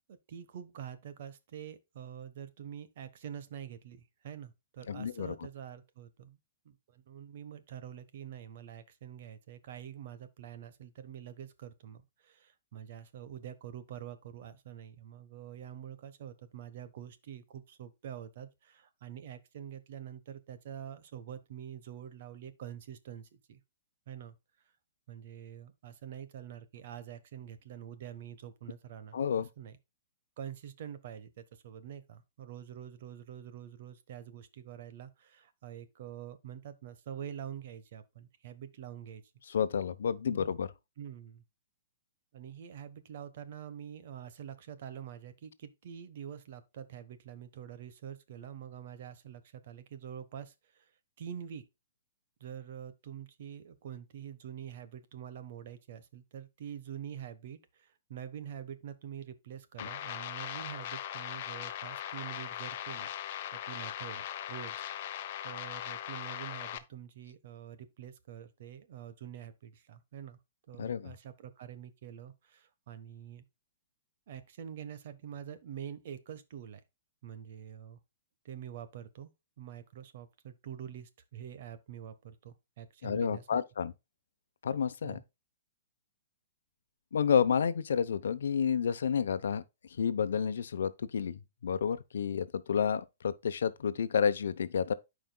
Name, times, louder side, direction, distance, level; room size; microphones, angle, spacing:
voice 1, 0.1-6.4 6.6-23.6 24.1-24.4 25.1-29.8 30.4-39.2 40.3-40.5 41.0-41.4 42.3-50.9 51.2-51.7 52.4-63.1 63.5-70.4 70.7-73.4 74.3-76.8 77.2-78.0 78.4-79.3 79.6-83.5 85.0-85.2, right 9 dB, 50° right, 1.1 m, -46 dB
voice 2, 4.9-5.3 29.1-29.5 39.5-40.7 70.8-71.1 83.0-83.9 84.6-85.2 87.1-89.6 89.9-94.9, left 7 dB, 80° left, 0.8 m, -30 dB
sound 1, 59.8-66.8, left 11 dB, 40° left, 0.9 m, -39 dB
13.5 x 5.0 x 2.3 m
hypercardioid pair, 170°, 0 cm